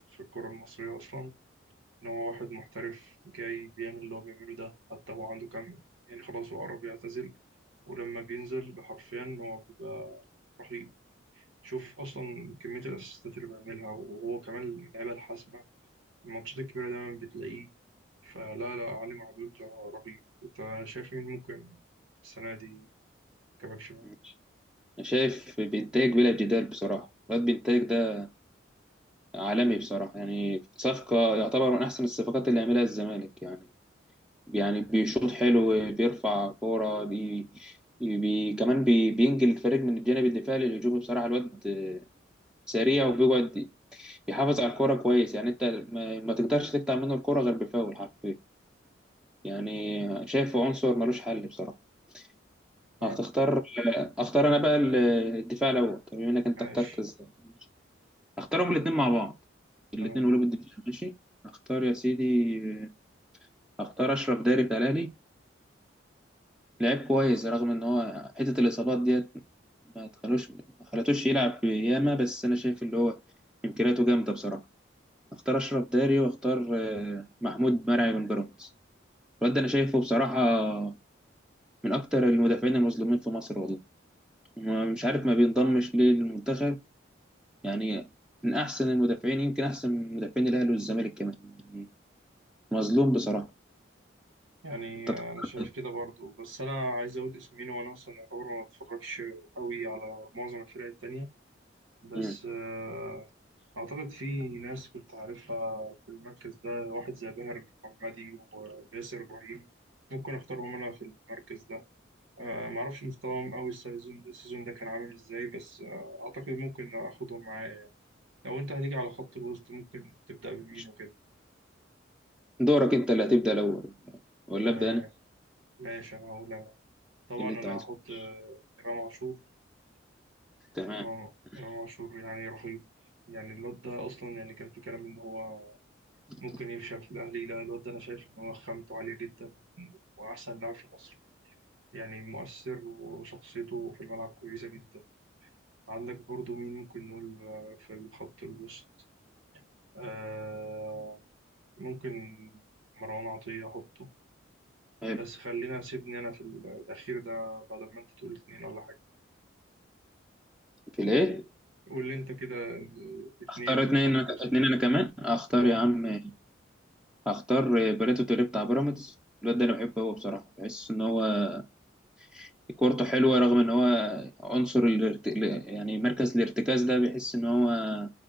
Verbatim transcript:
في الكرة المصرية أصلا، إن هو واحد محترف جاي بيعمل اللي هو بيعمله ده، حتى هو عنده كام يعني خلاص هو قرب يعتزل، ولما بينزل حرفيا هو بيبقى رهيب. شوف أصلا كمية الأسيستات اللي بيعملها، وهو كمان اللعيبة الحاسمة الماتشات الكبيرة دايما بتلاقيه. فلا لا علي معلول رهيب. أنت شايف مين ممكن السنة دي كباك شمال؟ أنا شايف بينتاج بلا جدال بصراحة، الواد بينتاج ده عالمي بصراحة، يعني صفقة يعتبر من أحسن الصفقات اللي عملها الزمالك. يعني يعني بيشوط حلو، بيرفع كورة، بي بي كمان بي بينقل الفريق من الجانب الدفاعي للهجوم. بصراحة الواد سريع وبيقعد يحافظ على الكورة كويس، يعني أنت ما, ما تقدرش تقطع منه الكورة غير بفاول حرفيا. يعني شايفه عنصر ملوش حل بصراحة. هتختار اختار انا بقى الدفاع الاول، طب بما انك انت اخترت ماشي. ازاي؟ اختارهم الاثنين مع بعض، الاثنين قلوب الدفاع ماشي. اختار يا سيدي، اختار اشرف داري بتاع الاهلي. لعب كويس رغم ان هو حته الاصابات ديت ما تخلوش ما خلتوش يلعب ياما، بس انا شايف اللي هو امكانياته جامده بصراحه. اختار اشرف داري واختار آه، محمود مرعي من بيراميدز. الواد ده انا شايفه بصراحه من اكتر المدافعين المظلومين في مصر والله. ما- مش عارف ما بينضمش ليه للمنتخب، يعني من احسن المدافعين، يمكن احسن من مدافعين الاهلي والزمالك كمان، يعني مظلوم بصراحه. يعني انت أنا شايف كده برضه، بس أنا عايز أقول اسمين، وأنا أصلا يعتبر ما بتفرجش أوي على معظم الفرق التانية. مم. بس آه، أعتقد في ناس كنت عارفها في المركز ده، واحد زي باهر محمدي وياسر إبراهيم، ممكن أختارهم أنا في المركز ده. آه، معرفش مستواهم أوي السيزون السيزون ده كان عامل إزاي، بس آه، أعتقد ممكن أخدهم معايا. لو أنت هتيجي على خط الوسط ممكن تبدأ بمين وكده؟ دورك انت اللي هتبدا الاول ولا ابدا انا؟ آه، ماشي أنا هقول أنا. اللي طبعا انت أنا عايزه. هحط آه، إمام عاشور. تمام. إمام إمام عاشور يعني رهيب. يعني الواد ده أصلا يعني كان في كلام إن هو ممكن يفشل في الأهلي، لا الواد ده أنا شايف إن هو خامته عالية جدا، وأحسن لاعب في مصر. يعني مؤثر وشخصيته في الملعب كويسة جدا. عندك برضو مين ممكن نقول آه، في الخط الوسط؟ آه، ممكن مروان عطية أحطه. حلو. بس خلينا سيبني أنا في الأخير ده بدل ما أنت تقول اتنين ولا حاجة. في الايه؟ قول لي أنت كده اختار اتنين. اتنين اتنين انا كمان. اختار يا اه عم، اختار بريتو توريه بتاع بيراميدز. الواد ده انا بحبه هو بصراحه، بحس ان هو كورته حلوه رغم ان هو عنصر الارت... يعني مركز الارتكاز ده، بيحس ان هو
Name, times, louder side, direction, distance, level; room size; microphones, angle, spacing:
voice 1, 0.1-1.3 2.0-5.8 6.1-7.3 7.9-10.3 10.6-10.9 11.3-15.6 16.2-17.7 18.2-21.8 22.2-22.9 23.6-24.1 53.0-53.2 56.5-57.0 60.0-60.3 94.6-101.3 102.0-103.3 103.7-109.6 110.1-111.8 112.4-117.9 118.4-121.1 124.6-125.1 125.8-126.7 127.3-129.4 130.9-132.8 133.3-135.8 136.4-141.1 141.4-141.5 141.9-145.0 145.9-148.8 149.9-151.2 151.8-152.6 152.9-154.1 155.2-158.9 161.9-164.4 165.5-165.8, right 2 dB, 85° right, 1.3 m, -39 dB
voice 2, 25.0-28.3 29.3-33.6 34.5-37.7 38.0-42.0 42.7-43.7 43.9-48.3 49.4-51.7 52.1-52.2 53.0-57.3 58.4-59.3 59.9-60.6 60.9-61.1 61.7-62.9 63.8-65.1 66.8-69.3 70.0-70.6 70.9-73.2 73.6-74.6 75.5-78.7 79.4-81.0 81.8-83.8 84.6-86.8 87.6-88.0 88.4-91.9 92.7-93.5 95.1-95.7 102.1-102.4 122.6-123.9 124.5-125.0 127.4-127.8 130.7-131.1 155.0-155.2 161.0-161.4 163.5-166.2 167.3-169.1 169.4-171.6 172.3-172.5 172.8-178.1, equal, 5° right, 0.4 m, -27 dB
4.4 x 2.2 x 3.8 m
head